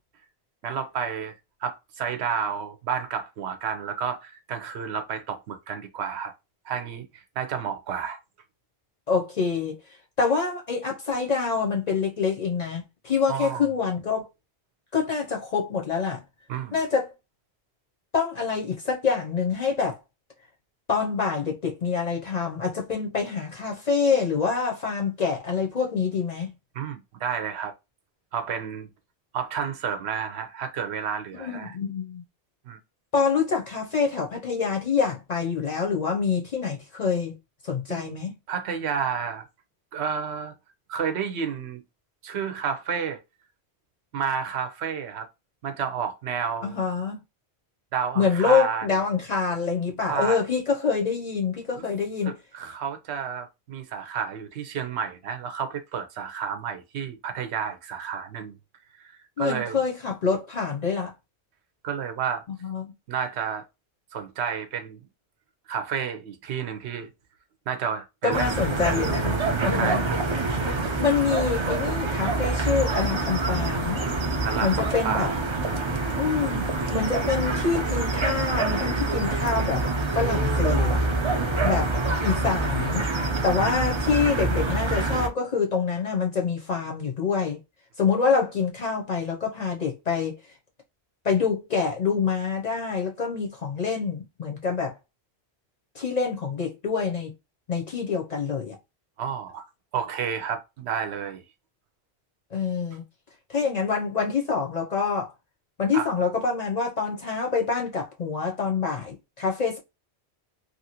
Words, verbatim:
งั้นเราไปอัพไซด์ดาวบ้านกลับหัวกันแล้วก็กลางคืนเราไปตกหมึกกันดีกว่าครับถ้างี้น่าจะเหมาะกว่าโอเคแต่ว่าไอ้อัพไซด์ดาวมันเป็นเล็กๆเองนะพี่ว่าอ๋อแค่ครึ่งวันก็ก็น่าจะครบหมดแล้วล่ะอืมน่าจะต้องอะไรอีกสักอย่างหนึ่งให้แบบตอนบ่ายเด็กๆมีอะไรทำอาจจะเป็นไปหาคาเฟ่หรือว่าฟาร์มแกะอะไรพวกนี้ดีไหมอืมได้เลยครับเอาเป็นออปชั่นเสริมแล้วนะฮะถ้าเกิดเวลาเหลืออืนะมอืมปอรู้จักคาเฟ่แถวพัทยาที่อยากไปอยู่แล้วหรือว่ามีที่ไหนที่เคยสนใจไหมพัทยาเอ่อเคยได้ยินชื่อคาเฟ่มาคาเฟ่ครับมันจะออกแนวอ๋อฮะ ดาวอังคเหมือนโลการดาวอังคารอะไรอย่างนี้ป่ะใช่ เออพี่ก็เคยได้ยินพี่ก็เครู้ยได้ยินสึกเขาจะมีสาขาอยู่ที่เชียงใหม่นะแล้วเขาไปเปิดสาขาใหม่ที่พัทยาอีกสาขาหนึ่งก็เลยเหมือนเคยขับรถผ่านด้วยล่ะก็เลยว่าอ๋อน่าจะสนใจเป็นคาเฟ่อีกที่หนึ่งที่น่าจะไปก็แวะน่าสนใจอยู่นะอ่าฮะใช่มันมีไอ้นี่คาเฟ่ชื่ออลังคำปางอลังมันจะเป็นคำปางแบบอืมมันจะเป็นที่กินข้าวมีทั้งที่กินข้าวแบบฝรั่งเศสอะแบบอีสานแต่ว่าที่เด็กๆน่าจะชอบก็คือตรงนั้นน่ะมันจะมีฟาร์มอยู่ด้วยสมมุติว่าเรากินข้าวไปแล้วก็พาเด็กไปไปดูแกะดูม้าได้แล้วก็มีของเล่นเหมือนกับแบบที่เล่นของเด็กด้วยในในที่เดียวกันเลยอ่ะอ๋อโอเคครับได้เลยเออถ้าอย่างนั้นวันวันที่สองเราก็วันที่สองเราก็ประมาณว่าตอนเช้าไปบ้านกลับหัวตอนบ่ายคาเฟ่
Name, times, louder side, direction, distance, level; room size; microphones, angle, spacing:
voice 1, 0.6-1.3 1.6-6.3 6.6-8.2 13.3-13.7 16.5-16.8 26.7-27.7 28.3-28.9 29.3-31.7 32.7-32.8 37.9-39.5 39.9-40.5 40.9-41.8 42.2-43.2 44.1-45.3 45.6-46.8 47.9-48.9 50.0-50.4 51.8-51.9 52.3-58.6 59.0-59.8 61.8-62.4 63.1-63.6 64.1-65.0 65.7-67.1 67.7-68.5 69.7-70.2 74.0-74.2 74.4-75.6 81.5-81.7 99.2-99.7 99.9-101.4 105.9-106.1, right 7 dB, 80° right, 0.9 m, -31 dB
voice 2, 9.1-9.7 10.2-14.3 14.9-16.2 16.7-17.1 18.1-20.0 20.9-26.5 31.4-32.2 33.1-37.3 37.6-38.3 46.6-47.2 48.2-52.3 59.4-61.1 62.6-62.9 68.2-70.0 71.0-74.0 74.6-75.3 76.2-79.8 80.1-81.0 81.6-81.9 82.2-83.1 83.4-87.6 88.0-90.4 91.2-94.9 95.9-97.3 97.7-98.8 102.5-103.0 103.5-105.3 105.8-109.8, left 5 dB, 45° left, 0.6 m, -26 dB
sound 1, 68.3-85.3, right 3 dB, 40° right, 0.4 m, -26 dB
2.9 x 2.5 x 2.8 m
omnidirectional pair, 1.1 m